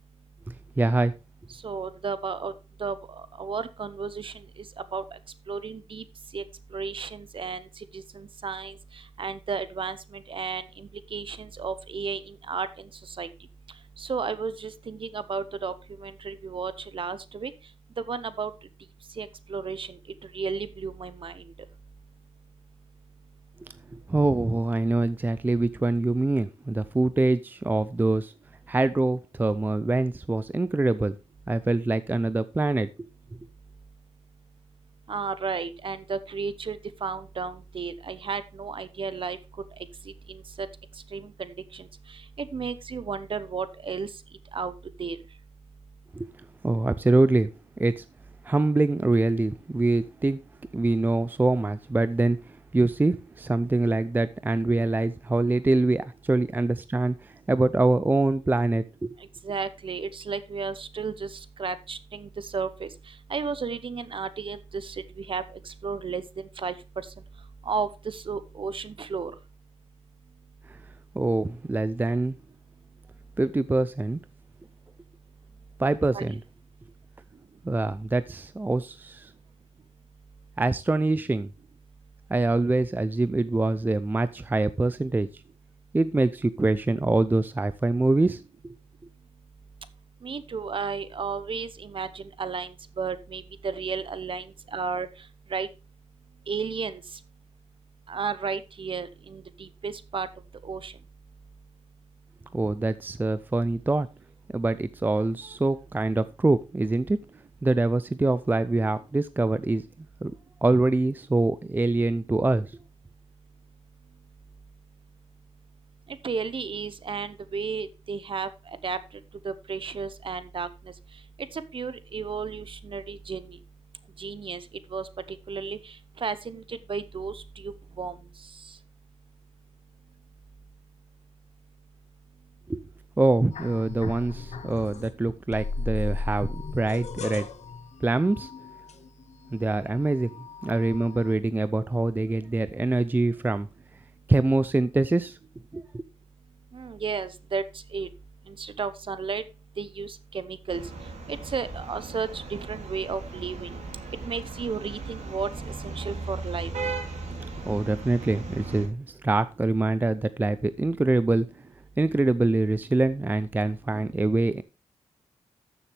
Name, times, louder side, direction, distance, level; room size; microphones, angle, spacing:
voice 1, 0.8-1.1 23.9-28.3 28.7-31.1 31.5-32.9 46.1-46.3 46.6-47.5 47.8-48.0 48.4-50.4 50.7-52.4 52.7-59.1 71.1-72.4 73.4-74.2 75.8-76.4 77.6-79.3 80.6-81.5 82.3-85.3 85.9-88.7 102.5-104.1 104.5-107.2 107.6-109.8 110.2-110.3 110.6-112.8 132.7-132.8 133.2-137.5 138.0-138.5 139.5-140.3 140.6-143.7 144.3-145.4 145.7-146.0 157.7-161.5 162.0-164.6, right 2 dB, 15° right, 0.4 m, -24 dB
voice 2, 1.6-2.5 2.8-3.0 3.4-4.3 4.9-5.0 5.5-6.0 6.3-6.4 6.7-8.7 9.2-12.7 13.2-13.3 14.0-15.7 16.0-17.5 18.0-18.5 19.2-20.0 20.3-21.4 35.1-39.4 40.3-40.7 41.1-41.8 42.4-44.1 44.5-44.7 45.0-45.2 59.4-62.9 63.3-66.7 67.7-69.3 76.1-76.3 90.2-94.5 94.7-95.1 95.5-95.7 96.5-97.0 98.1-100.3 100.6-100.9 116.2-118.5 118.8-119.0 119.4-120.7 121.5-123.6 124.2-124.6 124.9-125.9 126.2-128.1 146.7-147.6 147.9-148.1 148.6-149.4 149.8-150.8 151.3-153.7 154.2-155.5 155.8-156.7, right 5 dB, 50° right, 0.9 m, -33 dB
sound 1, 133.5-135.1 135.5-139.5 139.9-141.3, left 3 dB, 80° left, 0.8 m, -36 dB
sound 2, 150.7-158.9, right 3 dB, 85° right, 2.7 m, -37 dB
13.0 x 7.1 x 3.4 m
wide cardioid pair, 130°, 11 cm